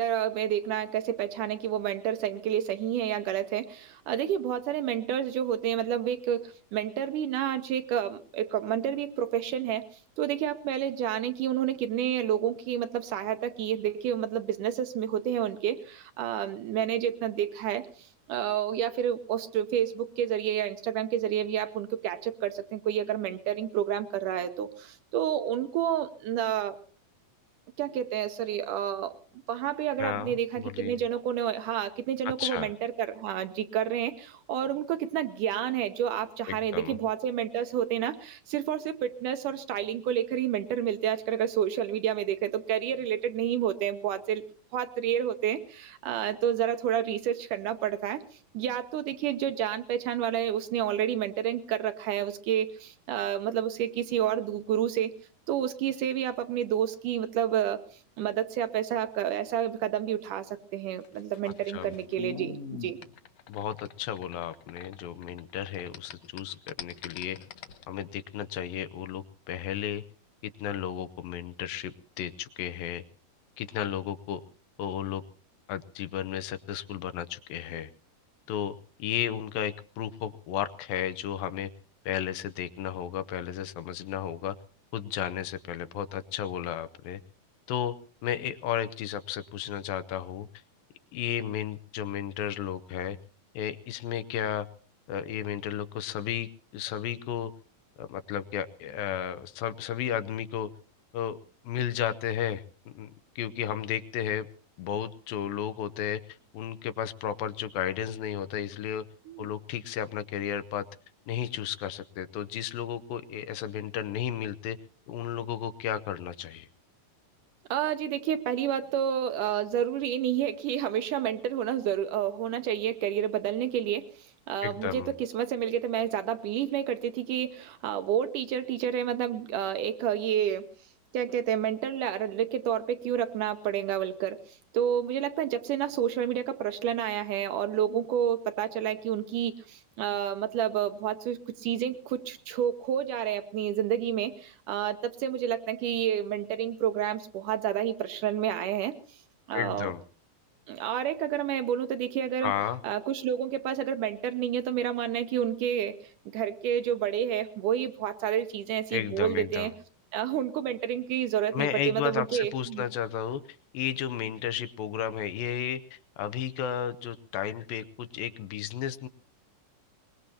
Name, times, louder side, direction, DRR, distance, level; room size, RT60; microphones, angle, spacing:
voice 1, 0.0-9.9 10.2-17.8 18.3-26.8 27.8-29.2 29.5-44.4 44.7-48.2 48.5-55.1 55.5-57.8 58.2-63.0 109.3-109.5 117.7-124.1 124.5-130.7 131.1-134.4 134.7-148.9 149.5-149.9 150.7-152.5 152.8-156.0 156.3-159.7 160.1-162.8, right 10 dB, 75° right, 9 dB, 2.3 m, -29 dB
voice 2, 30.0-31.0 32.2-32.7 36.5-37.0 61.7-62.0 63.5-67.4 67.9-70.0 70.4-73.0 73.6-74.4 74.8-75.2 75.7-77.9 78.5-81.7 82.1-84.6 84.9-87.2 87.7-87.9 88.2-90.5 91.1-93.2 93.5-94.7 95.1-97.5 98.0-100.7 101.1-101.4 101.6-104.5 104.8-106.2 106.5-109.1 109.4-110.9 111.3-114.8 115.1-116.7 124.6-125.1 149.5-150.0 152.4-152.8 158.9-159.7 161.5-163.4 163.7-169.1, left 10 dB, 80° left, 12 dB, 2.6 m, -33 dB
sound 1, 61.1-65.4 65.7-67.8, left 7 dB, 65° left, 1.7 m, -42 dB
23.0 x 21.0 x 2.8 m, 0.42 s
omnidirectional pair, 4.1 m